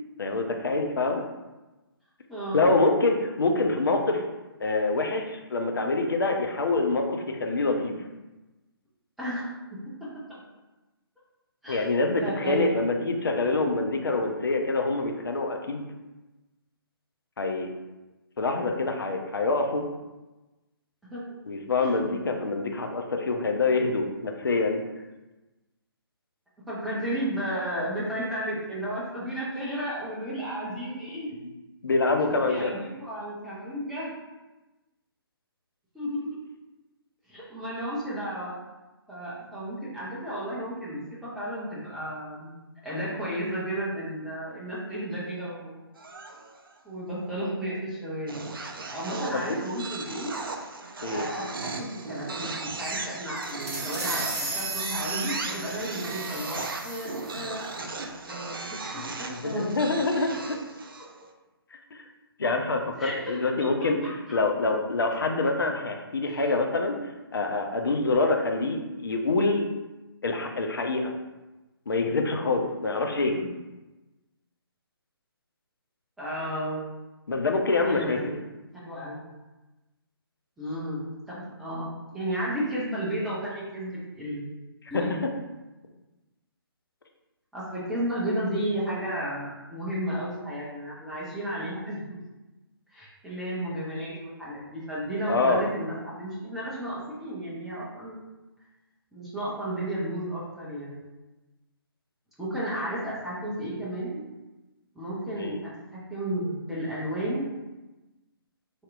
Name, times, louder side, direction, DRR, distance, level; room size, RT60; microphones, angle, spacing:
voice 1, 0.2-1.2 2.5-4.2 4.6-8.0 11.7-15.8 17.4-17.7 18.4-19.8 21.5-24.8 31.8-32.7 51.0-51.2 58.8-59.0 59.3-60.6 61.9-62.0 62.4-67.0 67.3-69.7 70.2-71.1 71.9-73.5 77.3-78.2 84.9-85.2 95.3-95.6 105.4-105.6, left 3 dB, 60° left, 4 dB, 0.5 m, -26 dB
voice 2, 2.3-2.7 9.2-9.5 10.0-10.4 11.6-11.9 12.2-12.9 21.1-21.4 21.8-21.9 26.7-31.3 32.4-34.1 35.9-36.4 37.3-38.5 39.1-42.5 42.8-45.7 46.8-48.5 48.9-50.3 51.1-59.9 63.0-63.4 64.0-64.1 66.3-66.4 76.2-76.8 77.8-78.3 78.7-79.2 80.6-81.0 81.3-84.5 84.9-85.1 87.5-92.0 92.9-98.2 99.1-101.0 102.4-104.2 104.9-105.7 106.1-107.5, right 1 dB, ahead, -9 dB, 0.5 m, -33 dB
sound 1, 45.9-46.7 48.3-61.2, right 3 dB, 60° right, 0.4 m, -37 dB
sound 2, 53.4-57.4, right 2 dB, 40° right, 0.8 m, -35 dB
3.4 x 2.7 x 2.4 m, 1.1 s
figure-of-eight pair, 140°, 13 cm